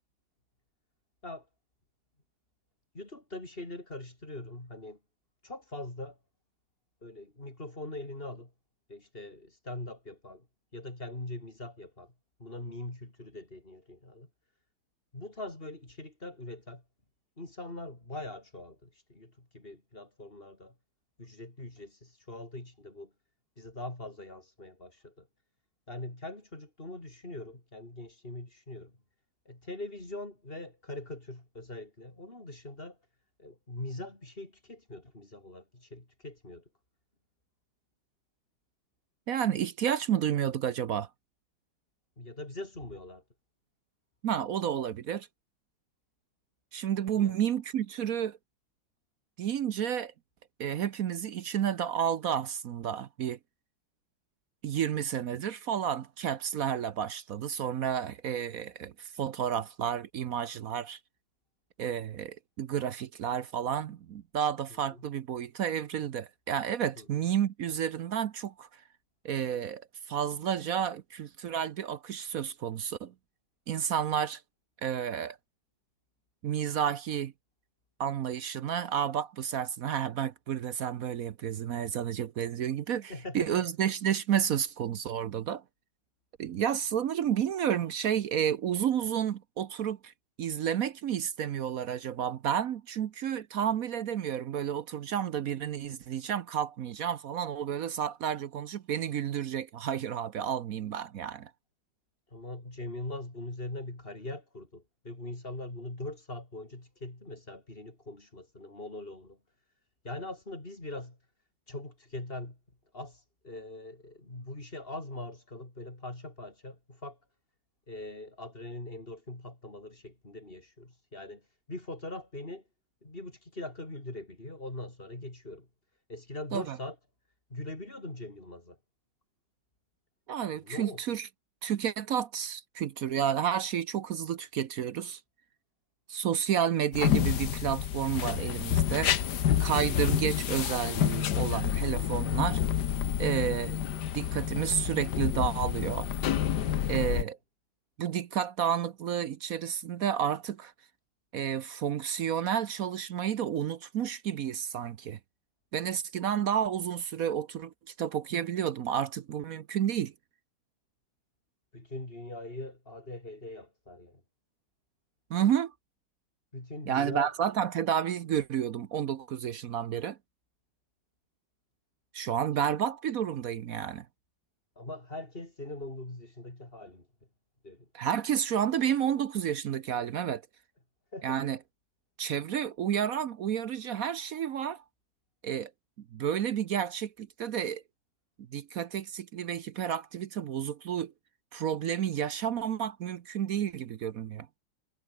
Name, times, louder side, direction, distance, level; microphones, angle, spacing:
voice 1, 2.9-5.0 5.4-6.2 7.0-8.5 8.9-10.5 10.7-12.1 12.4-14.3 15.1-16.8 17.4-20.7 21.2-23.1 23.6-25.3 25.9-29.0 29.4-33.0 33.4-36.6 42.2-43.2 47.1-47.3 64.7-65.1 67.0-67.3 83.1-83.7 89.8-89.9 102.3-109.4 110.0-111.2 111.7-112.6 112.9-117.2 117.9-122.6 123.0-125.7 126.1-127.0 127.5-128.8 130.5-131.1 146.9-147.3 161.7-164.2 166.5-167.3 172.5-172.6 174.8-177.1 177.6-177.9 181.1-181.4, left 2 dB, 25° left, 4.8 m, -42 dB
voice 2, 39.3-41.1 44.2-45.3 46.7-48.4 49.4-50.1 50.6-53.4 54.6-61.0 61.8-68.8 69.2-69.8 70.1-73.1 73.7-74.4 74.8-75.4 76.4-77.3 78.0-85.6 86.4-90.1 90.4-101.5 126.5-126.8 130.3-131.3 131.6-135.2 136.1-139.1 139.6-142.6 143.2-143.8 144.1-146.1 146.9-147.4 148.0-150.7 151.3-155.2 155.7-160.1 165.3-165.7 166.9-170.2 172.1-174.1 177.9-180.4 181.2-181.6 182.2-184.8 185.4-185.7 186.1-187.8 188.5-191.1 191.5-194.5, right 9 dB, 60° right, 0.9 m, -31 dB
sound 1, 136.9-147.2, left 10 dB, 60° left, 1.5 m, -29 dB
omnidirectional pair, 2.2 m